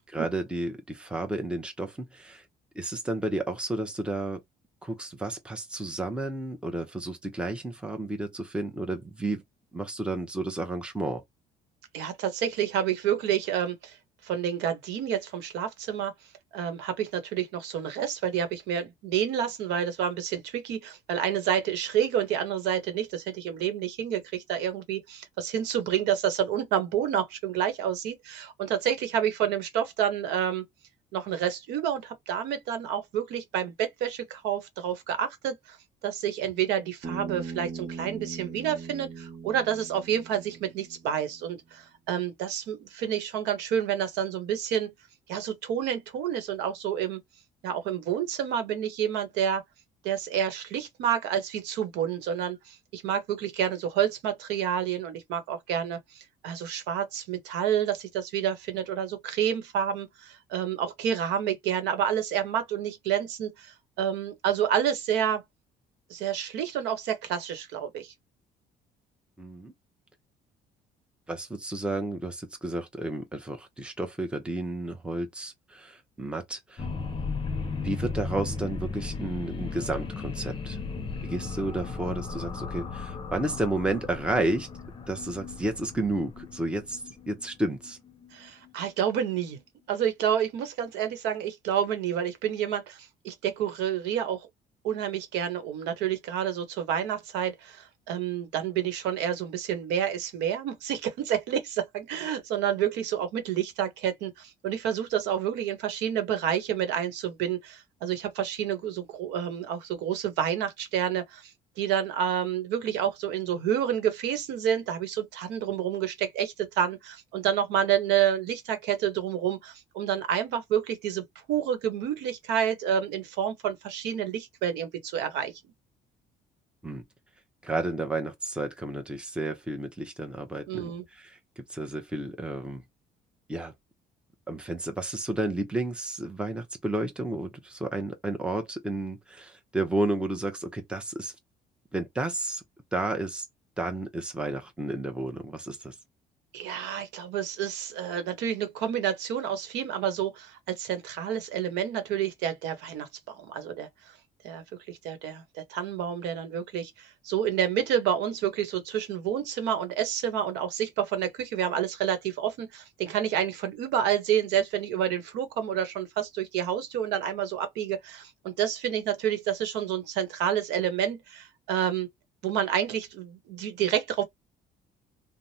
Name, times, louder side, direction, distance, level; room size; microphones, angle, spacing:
voice 1, 0.0-2.4 2.7-4.4 4.8-9.4 9.7-11.2 69.4-69.7 71.3-76.9 77.8-80.8 81.2-84.7 85.1-88.0 126.8-127.0 127.6-132.8 133.5-133.7 134.5-141.3 141.9-142.6 142.9-143.5 143.8-145.9, right 2 dB, 5° right, 0.7 m, -32 dB
voice 2, 11.9-14.0 14.2-16.1 16.5-30.6 31.1-35.8 36.0-44.9 45.3-47.2 47.6-49.6 50.0-65.4 66.1-68.1 88.3-89.6 89.9-94.5 94.8-125.5 130.7-131.0 146.5-153.1 153.3-154.1 154.4-172.1 172.4-174.2, right 9 dB, 90° right, 1.0 m, -29 dB
Bass guitar, 37.0-41.4, right 5 dB, 35° right, 0.9 m, -40 dB
sound 1, 76.8-89.6, left 4 dB, 30° left, 0.7 m, -36 dB
3.2 x 2.1 x 2.7 m
cardioid pair, 110°, 17 cm